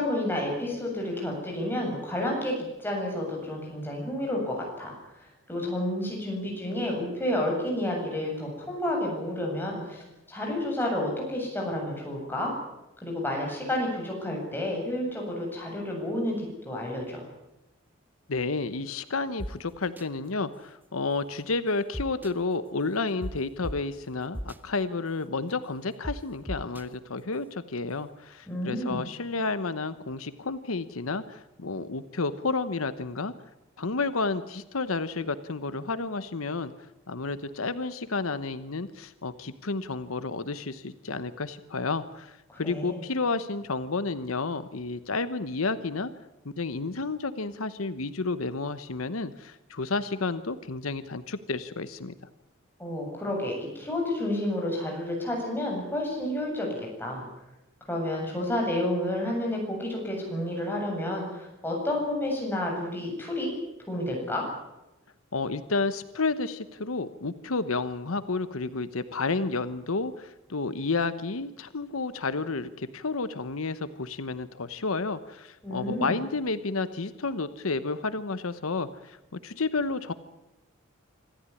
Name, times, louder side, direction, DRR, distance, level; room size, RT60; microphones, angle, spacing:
voice 1, 0.0-10.0 10.3-12.5 13.0-17.2 28.5-29.1 42.5-43.0 52.8-57.2 57.9-63.5 63.9-64.4 75.6-76.1, left 1 dB, 10° left, -1 dB, 8.0 m, -30 dB
voice 2, 18.3-33.3 33.8-36.7 37.1-46.1 46.6-52.1 65.3-80.1, left 3 dB, 85° left, 12 dB, 1.0 m, -31 dB
sound 1, 19.4-19.5 20.0-20.1 21.9-22.3 23.2-23.3 23.6-23.7 24.3-24.6 26.0-26.1 26.5-26.8, equal, 10° right, 0.8 m, -34 dB
26.0 x 14.5 x 9.9 m, 0.95 s
head